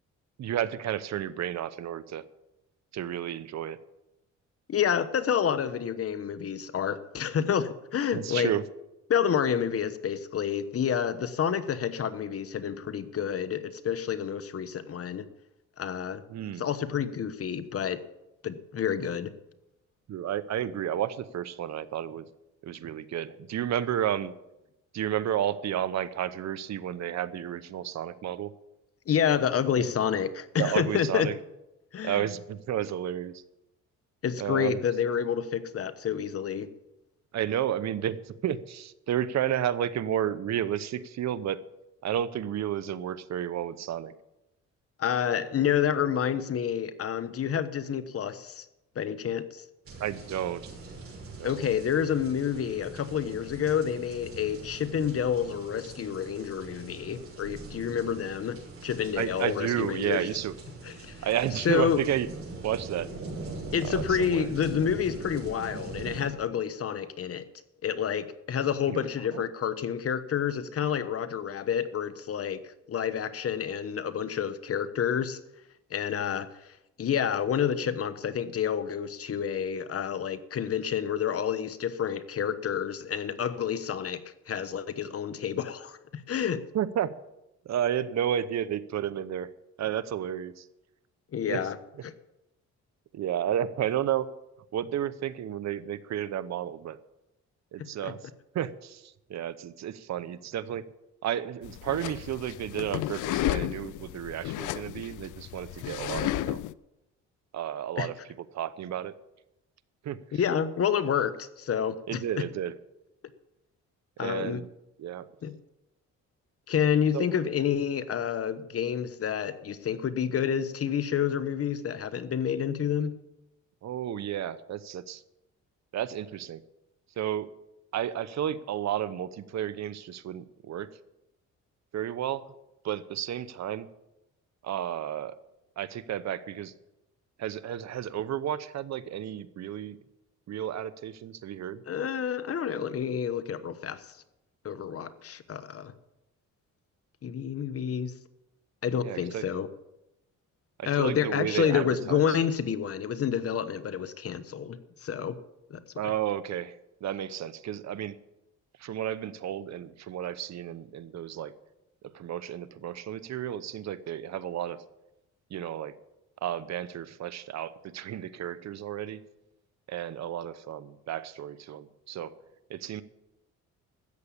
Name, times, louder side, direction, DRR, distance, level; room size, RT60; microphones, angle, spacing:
voice 1, 0.4-2.3 2.9-3.8 8.1-8.6 16.3-16.7 20.1-22.2 22.6-24.3 24.9-28.5 29.8-29.9 30.6-31.3 32.0-33.4 34.4-34.8 37.3-41.6 42.0-44.1 50.0-50.6 51.4-51.6 59.2-60.5 61.2-62.3 62.6-63.1 63.8-64.5 68.9-69.4 86.7-87.1 87.7-89.5 89.8-90.6 91.5-91.6 93.1-94.3 94.7-97.0 97.7-98.2 98.5-100.8 101.2-106.6 107.5-108.2 108.5-109.1 110.0-110.2 112.1-112.7 114.2-114.7 115.0-115.3 117.1-117.3 123.8-125.2 125.9-126.6 127.2-127.5 127.9-130.9 131.9-132.4 132.8-133.9 134.6-135.3 135.8-136.7 137.4-140.0 140.5-141.8 149.0-149.4 150.8-152.4 156.0-158.2 158.8-161.5 162.0-164.8 165.5-165.9 166.4-169.2 169.9-172.3 172.7-173.0, right 10 dB, 65° right, 16 dB, 0.8 m, -32 dB
voice 2, 4.7-8.5 9.1-15.3 15.8-16.2 16.6-18.0 18.4-19.3 29.1-31.3 31.9-32.2 34.2-36.7 45.0-48.6 48.9-49.6 51.4-60.2 60.8-61.2 61.6-62.0 63.7-67.5 67.8-72.6 72.9-75.4 75.9-76.5 77.0-84.2 84.5-86.6 91.3-91.8 92.0-92.1 98.0-98.1 108.0-108.1 110.3-112.2 114.2-114.6 115.4-115.6 116.7-123.2 141.9-144.0 144.6-145.9 147.2-148.1 148.8-149.7 150.8-155.3 155.7-155.8, left 8 dB, 50° left, 12 dB, 1.1 m, -29 dB
sound 1, 49.8-66.3, right 3 dB, 45° right, 6.6 m, -42 dB
sound 2, 101.6-106.7, left 15 dB, 80° left, 0.5 m, -33 dB
13.5 x 8.4 x 8.4 m, 0.93 s
cardioid pair, 90°, 30 cm